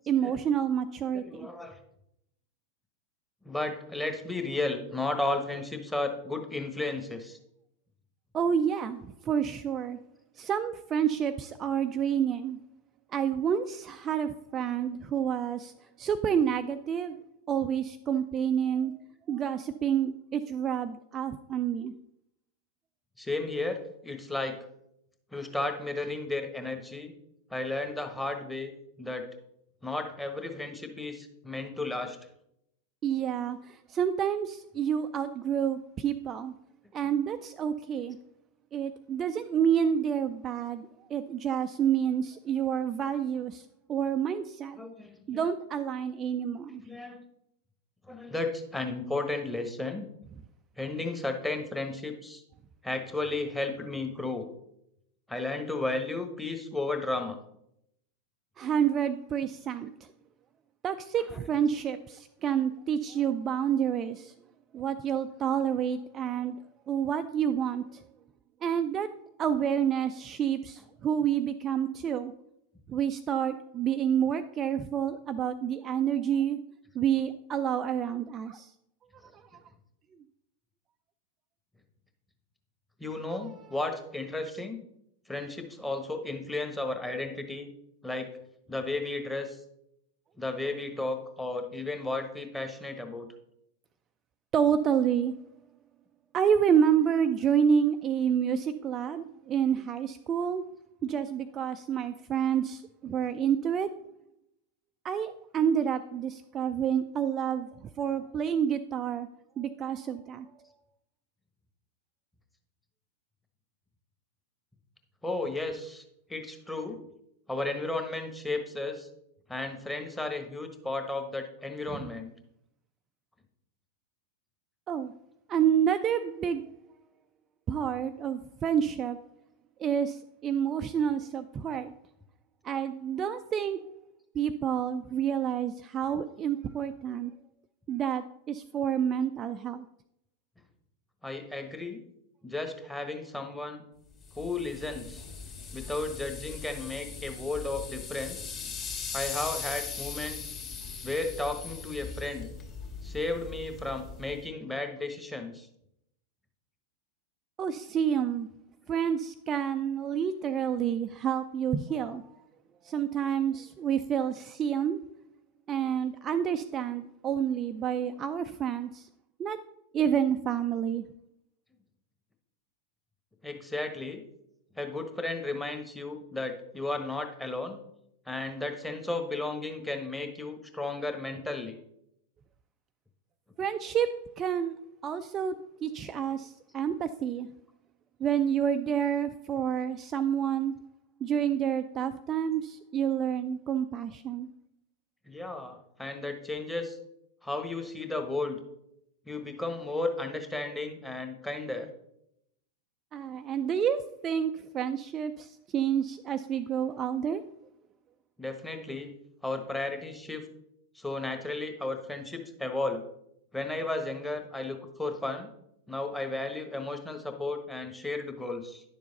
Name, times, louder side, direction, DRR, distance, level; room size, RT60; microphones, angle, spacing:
voice 1, 0.1-1.5 8.3-10.0 10.4-12.6 13.1-17.2 17.5-18.9 19.3-21.9 33.0-36.5 36.9-38.2 38.7-44.8 45.3-46.8 58.6-59.9 60.8-64.3 64.7-68.0 68.6-69.1 69.4-72.3 72.9-76.6 76.9-78.7 79.3-79.6 83.3-83.4 94.5-95.3 96.3-100.6 101.0-103.9 105.0-109.3 109.6-110.5 121.9-122.0 124.9-125.1 125.5-126.6 127.7-129.2 129.8-131.9 132.6-133.8 134.3-137.3 137.9-139.9 157.6-158.5 158.9-162.4 162.8-165.0 165.7-169.1 169.4-169.6 169.9-171.0 183.6-184.1 184.4-184.8 185.0-187.5 188.2-190.7 191.2-194.5 203.1-207.4, right 8 dB, 25° right, 9 dB, 0.4 m, -29 dB
voice 2, 1.1-1.8 3.4-7.4 23.2-24.6 25.3-27.1 27.5-28.7 29.0-29.2 29.8-32.2 44.8-45.4 46.8-47.2 48.1-50.1 50.8-52.4 52.8-54.5 55.3-57.4 83.0-84.8 85.3-87.7 88.0-88.3 88.7-89.6 90.4-93.3 115.2-116.0 116.3-117.0 117.5-119.1 119.5-122.3 141.2-142.0 142.4-143.8 144.4-145.2 145.7-148.5 149.1-150.5 151.0-152.5 153.0-155.7 173.4-174.2 174.8-177.8 178.3-181.7 195.3-197.0 197.4-198.6 199.3-201.9 208.4-209.1 209.4-210.4 210.9-213.0 213.5-215.5 215.9-218.8, left 2 dB, 5° left, 5 dB, 1.2 m, -34 dB
sound 1, 144.2-154.5, left 5 dB, 30° left, 2.1 m, -40 dB
10.5 x 6.9 x 3.9 m, 0.78 s
figure-of-eight pair, 90°, 0 cm